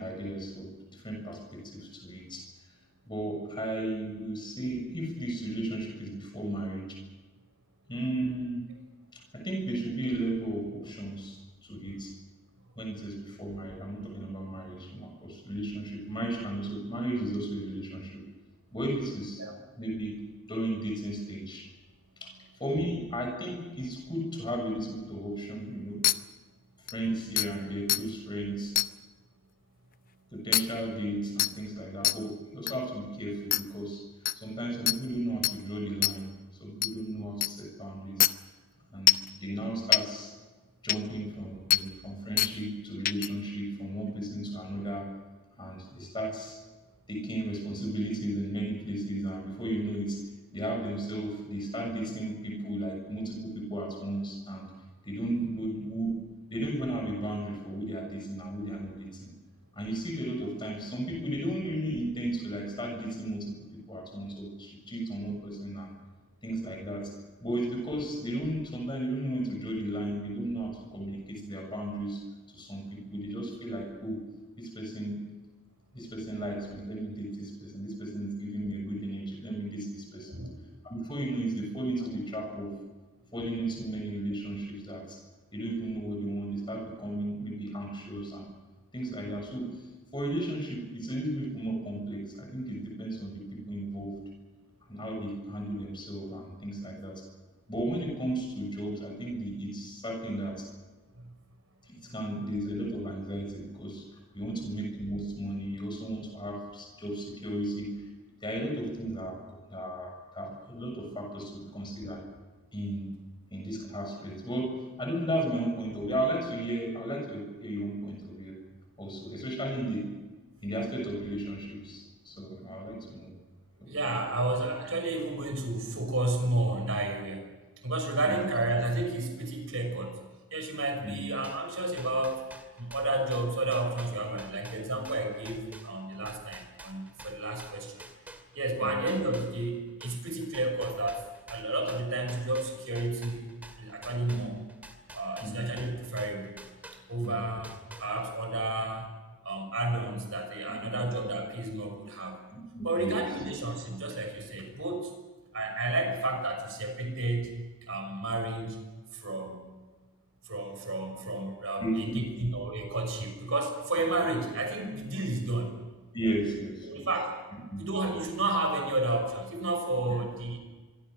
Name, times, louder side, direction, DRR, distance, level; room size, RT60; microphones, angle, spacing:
voice 1, 0.0-2.4 3.1-7.0 7.9-8.7 9.3-12.1 12.8-18.2 18.7-19.4 19.8-20.2 20.5-21.7 22.2-22.3 22.6-26.0 26.9-28.7 30.3-34.0 34.3-36.3 36.6-38.2 38.9-40.3 40.8-45.1 45.6-46.6 47.1-50.2 50.5-54.7 55.0-59.3 59.7-65.9 66.4-67.1 67.4-72.2 72.5-74.2 74.6-75.2 75.9-80.3 80.8-82.7 83.3-85.2 85.5-88.5 88.9-89.9 90.1-94.2 94.9-97.2 97.7-100.7 101.9-104.0 104.3-108.0 108.4-112.2 112.7-113.1 113.5-118.6 119.0-120.1 120.6-123.4 123.8-124.1 128.3-128.4 131.0-131.2 138.8-139.0 145.4-145.7 147.2-147.4 150.7-151.0 152.5-153.2 161.8-162.3 166.1-167.1 167.7-167.9, right 1 dB, 20° left, 2 dB, 7.0 m, -35 dB
sound 1, 26.0-26.1 26.9-27.0 27.4-27.5 27.9-28.0 28.7-28.9 30.5-30.6 31.4-31.5 32.0-32.1 32.7-32.8 33.5-33.6 34.2-34.3 34.9-35.0 35.4-35.5 36.0-36.1 36.8-36.9 37.4-37.5 38.2-38.3 39.1-39.3 39.9-40.0 40.9-41.0 41.7-41.8 42.4-42.5 43.0-43.3, left 13 dB, 40° left, 0.7 m, -23 dB
voice 2, 80.3-80.6 101.2-101.3 122.6-122.7 123.9-127.4 127.8-130.2 130.5-132.4 132.8-138.0 138.5-143.5 143.8-144.6 145.1-146.6 147.1-149.1 149.4-152.4 152.8-155.1 155.5-158.8 159.1-159.7 160.4-165.8 166.8-167.4 167.8-170.6, right 2 dB, 65° right, 5 dB, 6.2 m, -31 dB
sound 2, 131.4-138.8 139.1-147.3 147.6-148.5, right 1 dB, 5° right, 2.1 m, -49 dB
26.0 x 23.5 x 6.6 m, 1.2 s
head